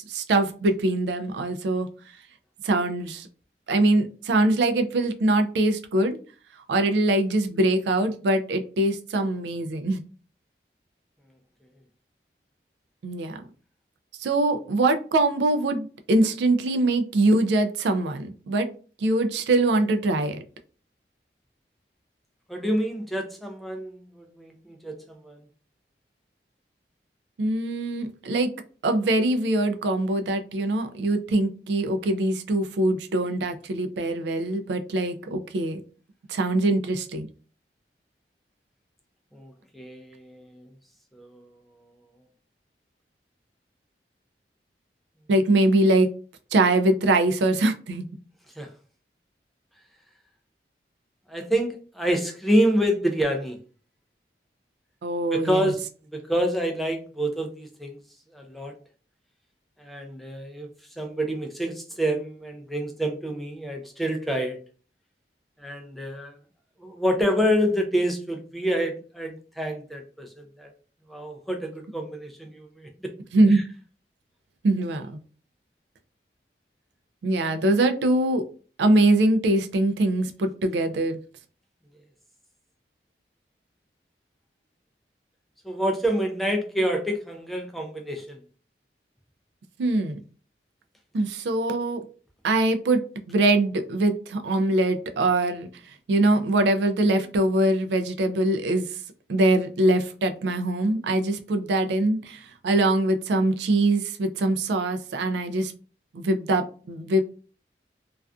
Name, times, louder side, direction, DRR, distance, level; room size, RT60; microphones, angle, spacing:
voice 1, 0.0-1.9 2.6-3.3 3.7-6.2 6.7-10.0 13.0-13.5 14.2-18.7 19.0-20.4 27.4-28.5 28.8-35.8 36.3-37.3 45.3-46.1 46.5-48.0 55.0-55.7 73.3-73.6 74.6-75.2 77.2-78.4 78.8-81.2 89.8-90.2 91.1-92.0 92.4-93.0 93.3-95.7 96.1-98.8 99.3-105.7 106.1-107.2, right 2 dB, 80° right, 8 dB, 0.3 m, -23 dB
voice 2, 22.5-25.4 39.3-40.7 41.1-41.5 48.6-48.7 51.3-53.6 55.3-55.8 56.1-58.0 58.3-58.7 59.8-60.7 61.0-64.6 65.6-66.4 66.8-70.7 71.1-73.1 73.5-73.6 85.6-88.4, equal, ahead, 2 dB, 0.3 m, -27 dB
2.4 x 2.3 x 2.3 m, 0.38 s
head